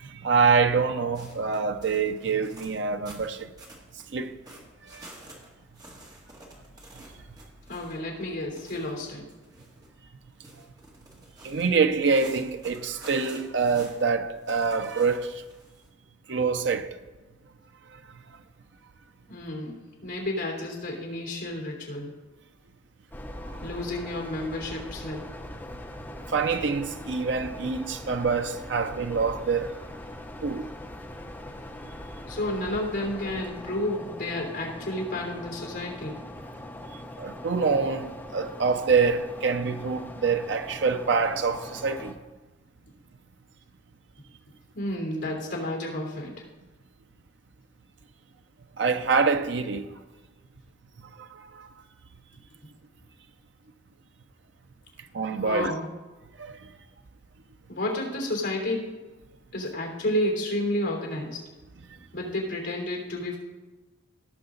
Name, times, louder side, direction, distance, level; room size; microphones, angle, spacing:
voice 1, 0.0-3.5 4.1-4.3 4.9-5.0 11.4-15.4 16.3-17.0 26.3-29.8 30.4-30.7 37.2-42.1 48.8-49.9 51.2-51.7 55.1-55.7 56.4-56.7, right 5 dB, 70° right, 0.6 m, -25 dB
sound 1, 1.1-15.9, right 1 dB, 20° right, 2.0 m, -50 dB
voice 2, 7.7-9.2 19.3-22.1 23.6-25.2 32.3-36.2 44.7-46.3 55.4-55.9 57.7-58.9 59.5-61.4 62.1-63.4, left 1 dB, 65° left, 3.3 m, -31 dB
sound 2, 23.1-42.1, left 1 dB, 10° left, 0.8 m, -41 dB
17.0 x 6.9 x 3.9 m
head